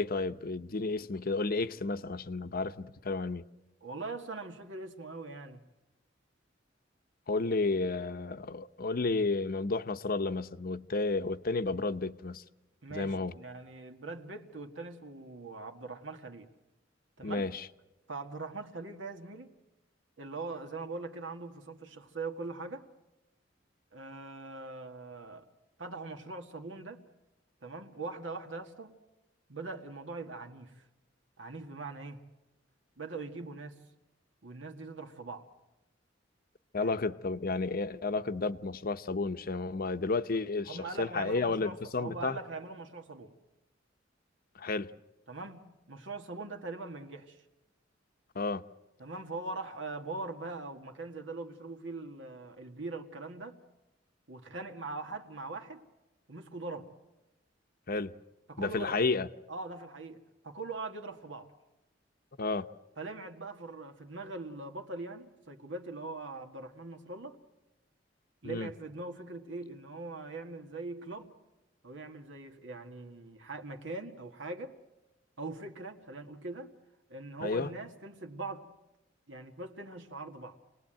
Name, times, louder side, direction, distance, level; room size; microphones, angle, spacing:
voice 1, 0.0-3.4 7.3-12.4 12.9-13.4 17.2-17.7 36.7-42.4 44.5-44.9 48.3-48.6 57.9-58.1 58.6-59.3 62.4-62.7 68.4-68.7 77.4-77.7, left 3 dB, 50° left, 0.8 m, -32 dB
voice 2, 3.8-5.6 12.8-16.5 17.2-17.5 18.1-19.5 20.2-22.9 23.9-25.5 25.8-27.0 27.6-29.0 29.5-30.8 31.4-32.2 33.0-33.8 34.4-35.5 36.8-36.9 40.7-43.3 45.3-47.4 49.0-53.6 54.3-55.8 56.3-56.9 58.5-59.1 59.5-61.5 63.0-67.4 68.4-71.3 71.8-74.7 75.4-76.7 77.1-78.7 79.3-80.6, right 3 dB, 75° right, 2.0 m, -42 dB
28.0 x 19.5 x 9.0 m
head